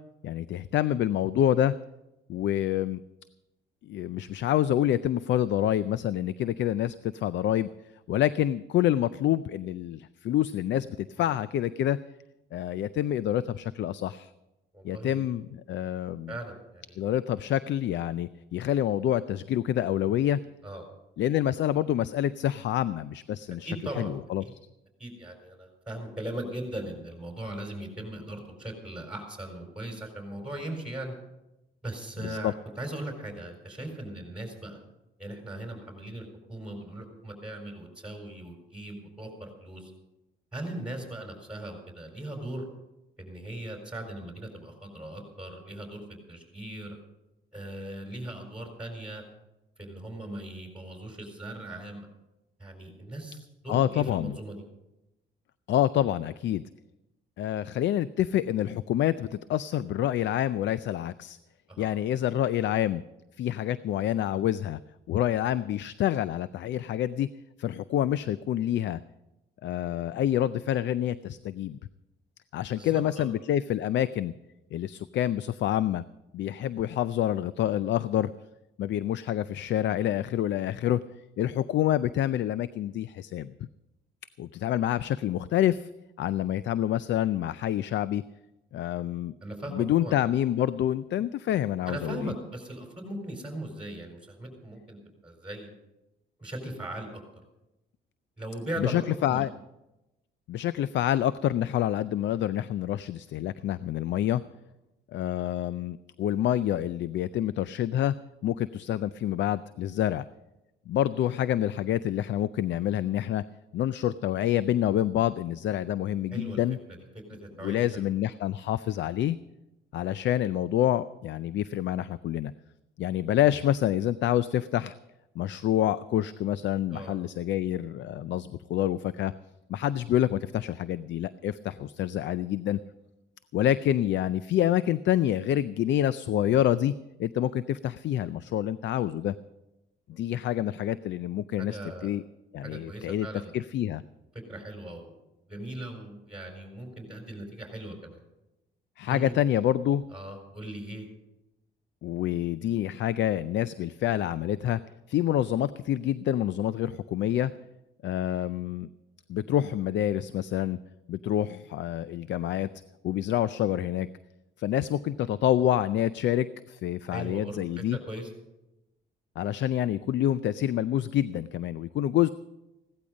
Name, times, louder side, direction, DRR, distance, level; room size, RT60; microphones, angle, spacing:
voice 1, 0.2-1.7 2.3-3.0 3.8-7.7 8.1-12.0 12.5-14.3 14.8-16.3 17.0-20.4 21.2-23.7 24.0-24.6 32.2-32.5 53.7-54.4 55.7-56.6 57.4-61.4 61.8-63.0 63.4-64.8 65.1-67.3 67.6-69.0 69.6-71.8 72.5-74.3 74.7-76.0 76.3-78.3 78.8-81.0 81.4-83.5 84.4-85.9 86.2-88.2 88.7-89.3 89.7-92.3 98.8-99.5 100.5-104.4 105.1-108.1 108.4-110.2 110.9-113.4 113.7-116.8 117.6-119.4 119.9-122.5 123.0-124.9 125.4-129.3 129.7-132.8 133.5-136.9 137.2-139.4 140.1-142.2 142.5-143.3 143.5-144.0 149.0-150.0 152.0-154.8 155.1-157.5 158.0-158.9 159.3-160.8 161.1-162.7 163.0-164.1 164.6-168.0 169.4-172.3, left 11 dB, 65° left, 16 dB, 0.5 m, -27 dB
voice 2, 14.7-15.4 16.3-17.0 20.6-20.8 23.6-24.2 24.4-24.5 25.0-31.1 31.8-34.8 35.2-39.9 40.5-42.6 43.2-46.0 46.3-46.9 47.5-49.2 49.8-52.1 52.6-54.6 61.7-61.9 72.7-73.3 89.4-90.2 91.9-95.0 95.2-95.7 96.4-97.2 98.4-99.4 116.3-116.6 117.1-118.0 126.9-127.2 140.1-140.2 141.6-142.1 142.6-143.5 144.5-145.2 145.5-148.2 149.1-149.3 150.1-151.1 167.1-168.3, right 1 dB, 5° right, 2 dB, 4.4 m, -39 dB
16.5 x 12.0 x 5.2 m, 0.95 s
cardioid pair, 90°, 20 cm